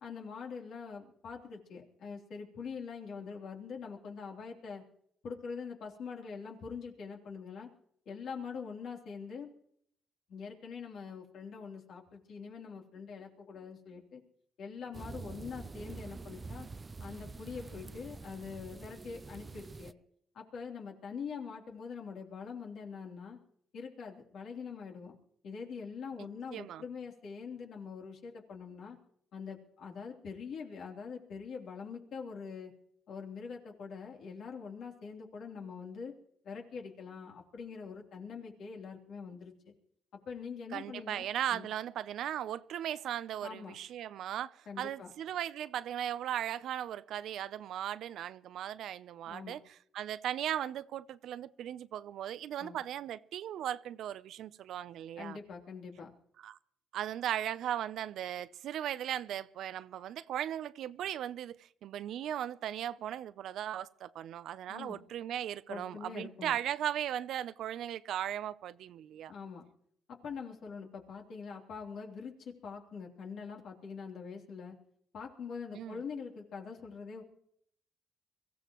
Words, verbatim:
அந்த மாடு எல்லாம் பார்த்துக்கிச்சுங்க. அ சரி புலியெல்லாம் இங்க வந்து வந்து நமக்கு வந்து அபாயத்த குடுக்குறது இந்த பசுமாடுகள் எல்லாம் புரிஞ்சுகிட்டு என்ன பண்ணுதுங்களாம், எல்லா மாடும் ஒண்ணா சேர்ந்து ஏற்கனவே நம்ம ஃப்ரெண்ட ஒண்ணு சாப்பிட்டுருச்சு. இனிமே நம்ம ஃப்ரெண்ட இழக்கக்கூடாதுன்னு சொல்லிட்டு, எல்லா மாடும் ஒண்ணா சேர்ந்து என்ன பண்ணுச்சாம், அந்த புலிய போயிட்டு அது விரட்டி அனுப்பிருச்சுக. அப்ப நம்ம தனியா மாட்டும்போது நம்முடைய பலம் வந்து என்னான்னா, இருக்காது. பலகீனமாயிடுவோம். இதே இது எல்லாம் ஒண்ணா நிச்சயமா. ஒற்றுமையா சேர்ந்து நம்ம ஒரு விஷயத்த பண்ணோம்னா, அந்த அதாவது பெரிய வி அதாவது பெரிய பலமிக்க ஒரு ஒரு மிருகத்த கூட எல்லாரும் ஒண்ணா சேர்ந்து கூட நம்ம வந்து விரட்டி அடிக்கலாம். அப்படிங்கிற ஒரு தன்னம்பிக்கை எல்லாருக்குமே வந்துருச்சு. அப்ப நீங்க என்ன கண்டிப்பா. பண்ணீங்க? ஏன்னா, ம். அதுல வந்து பார்த்தீங்கன்னா, ஒற்றுமை சார்ந்த ஒரு ஆமா. விஷயமா, அது கண்டிப்பா. சிறு வயதிலேயே பார்த்தீங்கன்னா, எவ்வளோ அழகான ஒரு கதை. அது மாடு, நான்கு மாடு, ஐந்து மாடு. ஆமா, அந்த தனியா வந்து கூட்டத்துலருந்து பிரிஞ்சு போகும்போது, இது வந்து ஆமா. பார்த்தீங்கன்னா, இந்த டீம் ஒர்க்ன்ட்டு ஒரு விஷயம் சொல்லுவாங்க இல்லையா? கண்டிப்பா, கண்டிப்பா. அது வந்து அழகா வந்து அந்த சிறு வயதிலே அந்த ப நம்ம வந்து குழந்தைங்களுக்கு எப்படி வந்து இது இப்ப நீயும் வந்து தனியா போனா இது போல தான் அவஸ்தை பண்ணும். அதனால ஆமா. ஒற்றுமையா இருக்கணும். ஒற்றுமையா அப்படின்ட்டு இருக்கணும். அழகாவே வந்து அந்த குழந்தைங்களுக்கு ஆழமா பதியும் இல்லையா? ஆமா. அப்ப நம்ம சொல்லணும். இப்ப பார்த்தீங்களா, அப்ப அவங்க விரிச்சு பாக்குங்க. கண்ணெல்லாம் பார்த்தீங்கன்னா, அந்த வயசுல பார்க்கும்போது அந்த ம். குழந்தைங்களுக்கு கதை சொல்றதே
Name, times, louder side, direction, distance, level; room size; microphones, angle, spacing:
voice 1, 0.0-4.8 5.2-7.7 8.0-9.5 10.3-14.2 14.6-16.7 17.0-19.9 20.3-23.4 23.7-25.2 25.4-29.0 29.3-32.7 33.1-36.1 36.4-39.7 40.3-41.7 43.4-43.8 44.7-45.1 49.3-49.6 52.6-52.8 55.2-56.1 64.7-65.0 65.7-66.6 69.3-69.6 70.1-74.7 75.1-77.2, left 5 dB, 70° left, 3.3 m, -44 dB
sound 1, 14.9-19.9, right 4 dB, 30° right, 0.5 m, -46 dB
voice 2, 26.5-26.8 40.7-55.4 56.4-56.6 56.9-69.3 75.7-76.0, right 11 dB, 75° right, 0.6 m, -37 dB
23.0 x 15.5 x 3.1 m
cardioid pair, 90°, 0 cm